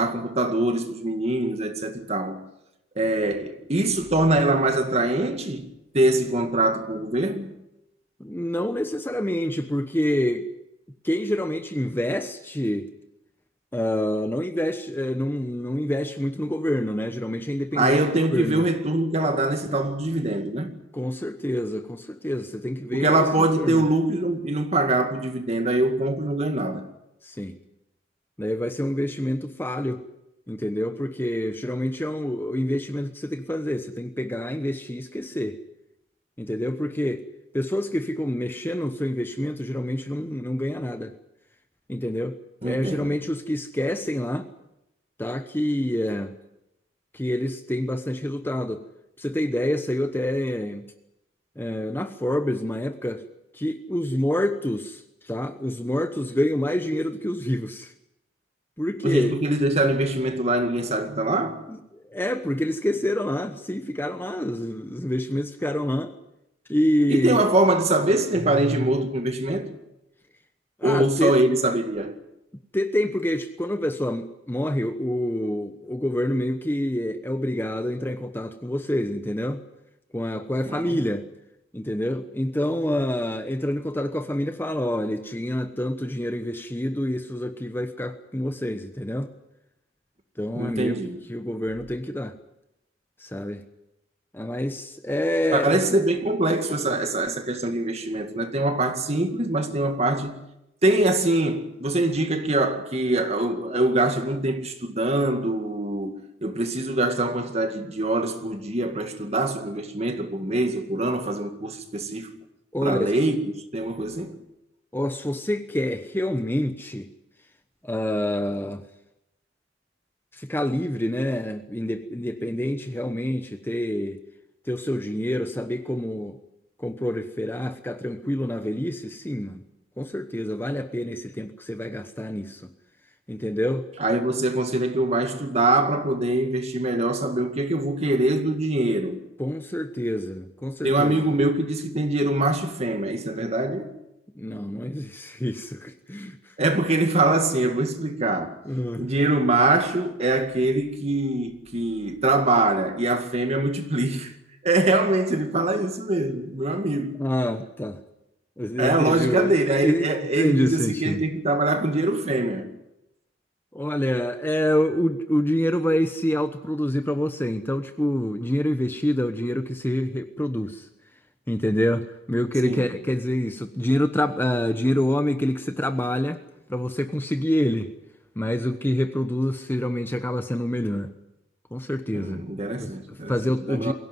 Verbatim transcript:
computadores para os meninos, etc e tal. É, isso torna ela mais atraente, ter esse contrato com o governo? Não necessariamente, porque quem geralmente investe... Uh, não, investe, uh, não, não investe muito no governo, né? Geralmente é independente. Aí eu tenho que ver o retorno que ela dá nesse tal do dividendo, né? Com certeza, com certeza. Você tem que ver. Porque ela pode ter o lucro e não, e não pagar por dividendo, aí eu compro e não ganho nada. Sim. Daí vai ser um investimento falho, entendeu? Porque geralmente é um, o investimento que você tem que fazer. Você tem que pegar, investir e esquecer. Entendeu? Porque pessoas que ficam mexendo no seu investimento geralmente não, não ganham nada. Entendeu? É, geralmente os que esquecem lá, tá? Que, é, que eles têm bastante resultado. Pra você ter ideia, saiu até é, na Forbes, uma época, que os mortos, tá? Os mortos ganham mais dinheiro do que os vivos. Por quê? Porque eles deixaram o investimento lá e ninguém sabe que tá lá? É, porque eles esqueceram lá. Sim, ficaram lá. Os, os investimentos ficaram lá. E... e tem uma forma de saber se tem parente morto com investimento? Ah, Ou só tem, ele saberia? Tem, tem porque tipo, quando a pessoa morre, o, o governo meio que é obrigado a entrar em contato com vocês, entendeu? Com a, com a família, entendeu? Então, uh, entrando em contato com a família, fala, ó, ele tinha tanto dinheiro investido e isso aqui vai ficar com vocês, entendeu? Então, Entendi. é meio que o governo tem que dar, sabe? Mas é... Parece ser bem complexo essa, essa, essa questão de investimento, né? Tem uma parte simples, mas tem uma parte... Tem, assim, você indica que, que eu, eu gasto muito tempo estudando, eu preciso gastar uma quantidade de horas por dia para estudar sobre investimento, por mês ou por ano, fazer um curso específico para leigos, tem alguma coisa assim? Ó, se você quer realmente uh, ficar livre, né, independente realmente, ter, ter o seu dinheiro, saber como, como proliferar, ficar tranquilo na velhice, sim, mano. Com certeza, vale a pena esse tempo que você vai gastar nisso, entendeu? Aí você aconselha que eu vá estudar para poder investir melhor, saber o que é que eu vou querer do dinheiro. Com certeza, com certeza. Tem um amigo meu que disse que tem dinheiro macho e fêmea, isso é verdade? Não, não existe isso. É porque ele fala assim, eu vou explicar. Uhum. Dinheiro macho é aquele que, que trabalha e a fêmea multiplica. É, realmente, ele fala isso mesmo, meu amigo. Ah, tá. É a lógica dele. Aí ele, ele diz assim que ele tem que trabalhar com dinheiro fêmea. Olha, é, o, o dinheiro vai se autoproduzir para você. Então, tipo, dinheiro investido é o dinheiro que se reproduz. Entendeu? Meio que ele quer, quer dizer isso. Dinheiro, tra, uh, dinheiro homem é aquele que você trabalha para você conseguir ele. Mas o que reproduz geralmente acaba sendo o melhor. Com certeza. Interessante. Fazer o, o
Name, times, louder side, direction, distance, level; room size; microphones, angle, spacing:
voice 1, 0.0-2.4 3.0-5.7 5.9-7.5 17.8-20.7 22.9-26.8 42.6-43.1 59.0-61.6 67.1-69.8 70.8-72.1 80.7-81.1 90.5-91.2 95.5-100.4 100.8-112.3 112.8-113.4 113.7-114.4 134.0-139.2 140.8-143.9 146.6-148.6 149.0-154.3 154.6-157.2 158.8-162.7 172.6-172.9 182.1-183.3 183.7-183.9, right 2 dB, 35° right, 2.2 m, -23 dB
voice 2, 8.2-10.5 11.0-12.9 13.7-18.7 20.9-23.8 27.2-27.6 28.4-30.0 30.5-35.6 36.4-37.2 37.5-41.1 41.9-42.4 42.6-44.5 45.2-46.3 47.1-48.8 49.2-50.9 51.6-53.2 53.5-57.9 58.8-59.4 61.7-66.1 66.7-67.4 70.8-71.4 72.7-79.6 80.1-81.3 81.7-89.3 90.4-91.0 91.3-92.3 93.2-93.6 94.3-95.8 112.7-113.1 114.9-117.1 117.8-118.8 120.3-124.2 124.7-126.4 126.8-129.6 130.0-132.6 133.3-133.8 139.4-141.3 144.4-146.4 148.6-149.1 157.2-158.0 158.6-159.6 159.8-160.1 160.3-161.2 163.7-170.9 171.5-176.4 176.7-177.9 178.4-181.1 181.7-182.4 182.8-183.9, left 1 dB, 10° left, 1.0 m, -27 dB
22.5 x 17.0 x 9.5 m
head